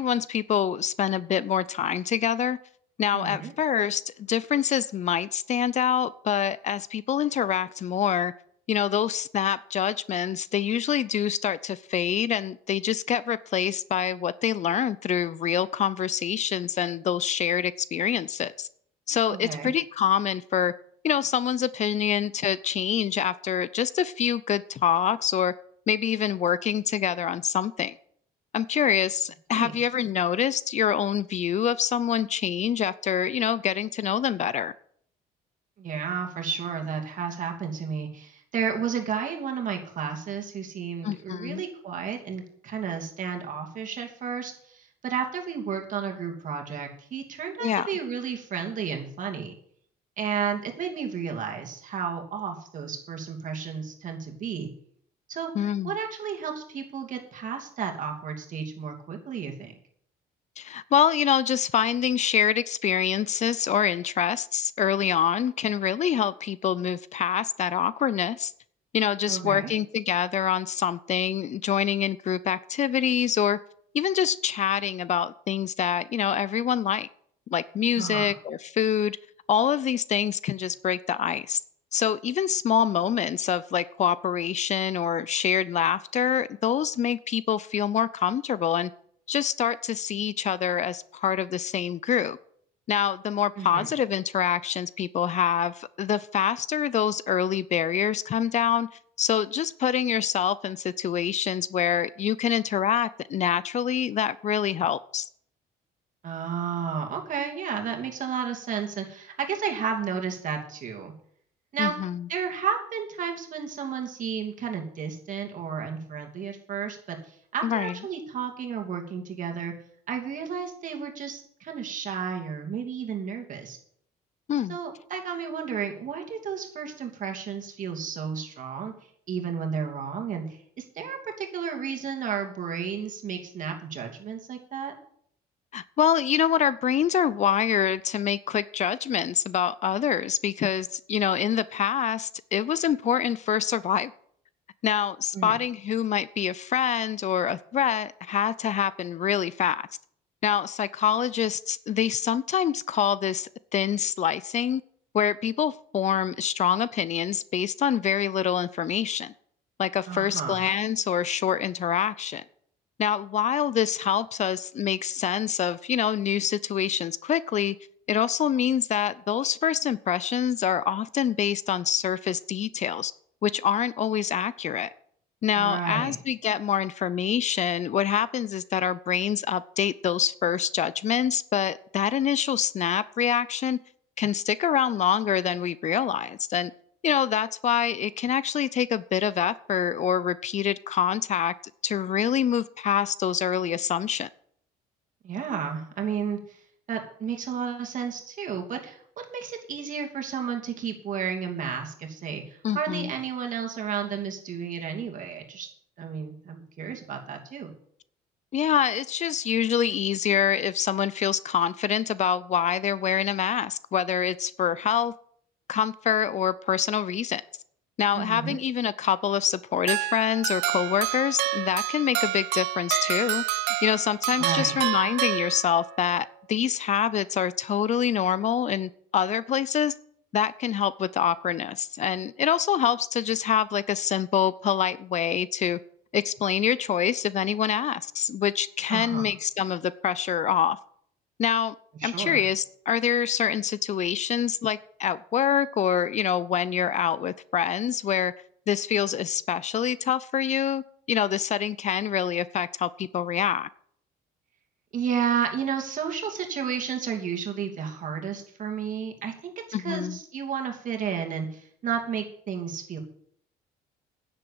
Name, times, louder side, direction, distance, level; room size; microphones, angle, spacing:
voice 1, 0.0-2.6 3.0-8.3 8.7-18.7 19.1-20.7 21.0-25.5 25.9-28.0 28.5-34.7 41.0-41.6 47.6-47.9 55.6-56.0 60.6-68.5 68.9-73.6 73.9-77.1 77.5-79.2 79.5-81.6 81.9-88.9 89.3-92.4 92.9-98.9 99.2-105.3 111.8-112.3 117.6-118.0 124.5-124.8 135.7-144.1 144.8-149.8 150.4-154.8 155.1-159.3 159.8-162.4 163.0-167.8 168.1-173.1 173.4-174.9 175.4-183.8 184.2-186.7 187.0-191.5 191.8-194.3 202.6-203.1 208.5-215.1 215.7-217.4 218.0-229.9 230.3-235.8 236.1-240.8 241.4-241.7 242.0-248.3 248.7-250.8 251.1-253.7 259.7-260.2, left 9 dB, 45° left, 0.5 m, -25 dB
voice 2, 3.1-3.5 19.3-19.7 29.5-29.7 35.8-49.5 50.2-54.7 55.3-55.5 55.8-59.7 69.3-69.7 78.0-78.3 93.6-93.9 106.2-111.1 111.7-111.9 112.3-119.7 120.1-123.8 124.7-128.9 129.3-134.9 145.3-145.6 160.1-160.6 175.6-176.2 195.2-196.6 196.9-205.7 206.0-207.7 218.1-218.6 224.4-224.8 238.9-239.3 242.0-242.4 254.9-259.5 259.8-263.0, right 7 dB, 50° right, 2.8 m, -32 dB
sound 1, 219.9-226.0, right 17 dB, 85° right, 0.6 m, -28 dB
10.0 x 7.8 x 8.8 m
cardioid pair, 110°, 17 cm